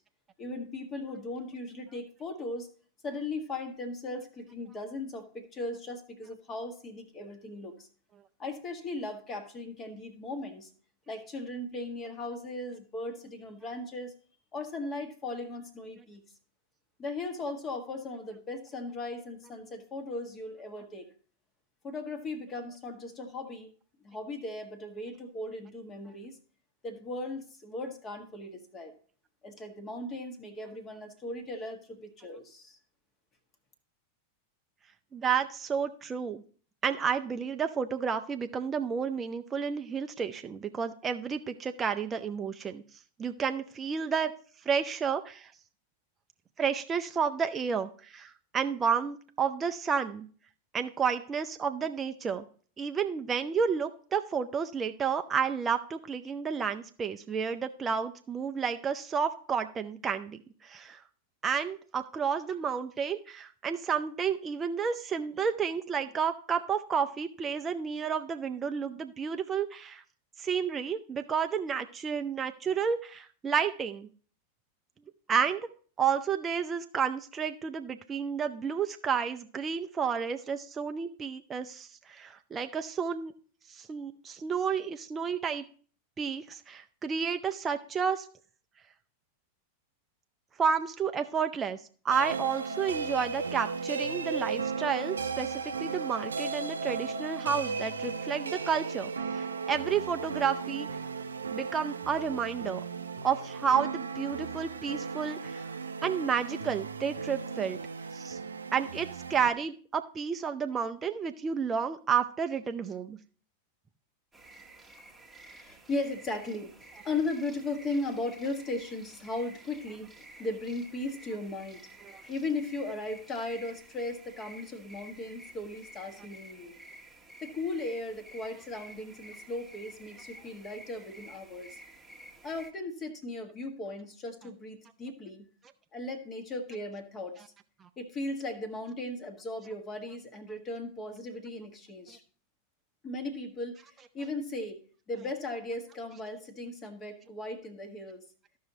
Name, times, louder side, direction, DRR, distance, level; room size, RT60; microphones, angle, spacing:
voice 1, 0.4-2.7 3.0-7.9 8.4-10.7 11.1-14.1 14.5-16.2 17.0-21.1 21.8-23.7 24.0-26.4 26.8-28.9 29.4-32.8 115.4-121.8 122.2-126.7 127.4-131.8 132.4-135.5 135.9-137.4 138.0-142.2 143.0-144.8 145.1-148.2, left 2 dB, 25° left, 7 dB, 1.3 m, -37 dB
voice 2, 35.1-36.4 36.8-42.8 43.2-44.3 44.7-45.5 46.6-50.3 50.7-52.4 52.8-61.0 61.4-70.0 70.4-74.1 75.3-75.7 76.0-83.3 83.7-85.6 86.2-88.3 90.6-91.8 92.0-100.9 101.5-102.8 103.2-105.6 106.0-107.8 108.1-108.4 108.7-113.2, right 6 dB, 20° right, 6 dB, 0.5 m, -31 dB
sound 1, 92.1-109.5, right 5 dB, 75° right, 0.5 m, -36 dB
sound 2, 114.3-132.7, right 1 dB, 5° right, 1.3 m, -52 dB
14.0 x 5.5 x 2.9 m, 0.43 s
figure-of-eight pair, 90°, 0 cm